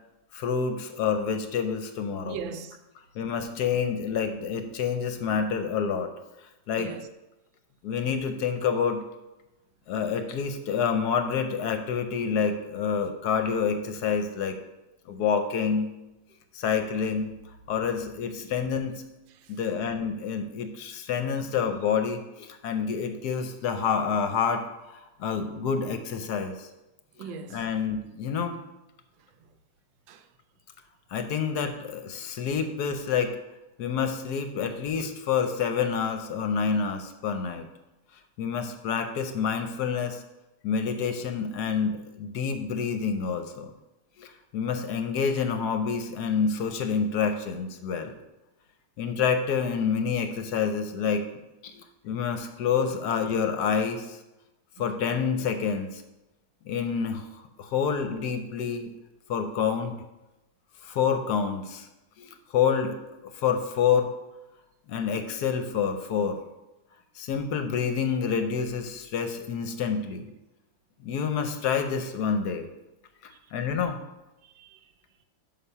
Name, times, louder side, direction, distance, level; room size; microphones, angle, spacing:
voice 1, 0.3-2.4 3.1-6.1 6.7-6.9 7.8-9.0 9.9-14.6 15.1-15.9 16.5-17.4 17.7-19.0 19.5-26.7 27.5-28.6 31.1-33.4 33.8-37.7 38.4-40.2 40.6-43.7 44.2-48.1 49.0-51.3 51.6-54.2 54.8-56.0 56.6-58.9 59.3-60.0 60.8-61.9 62.2-63.0 63.2-64.1 64.9-66.4 67.2-70.3 71.0-72.7 73.2-74.0, left 6 dB, 70° left, 1.0 m, -28 dB
voice 2, 2.3-2.8 6.8-7.1 19.4-19.6 27.2-27.6 30.1-30.3 54.8-54.9 73.3-73.4 74.4-74.9, right 5 dB, 80° right, 1.4 m, -40 dB
6.0 x 5.8 x 5.5 m
omnidirectional pair, 2.1 m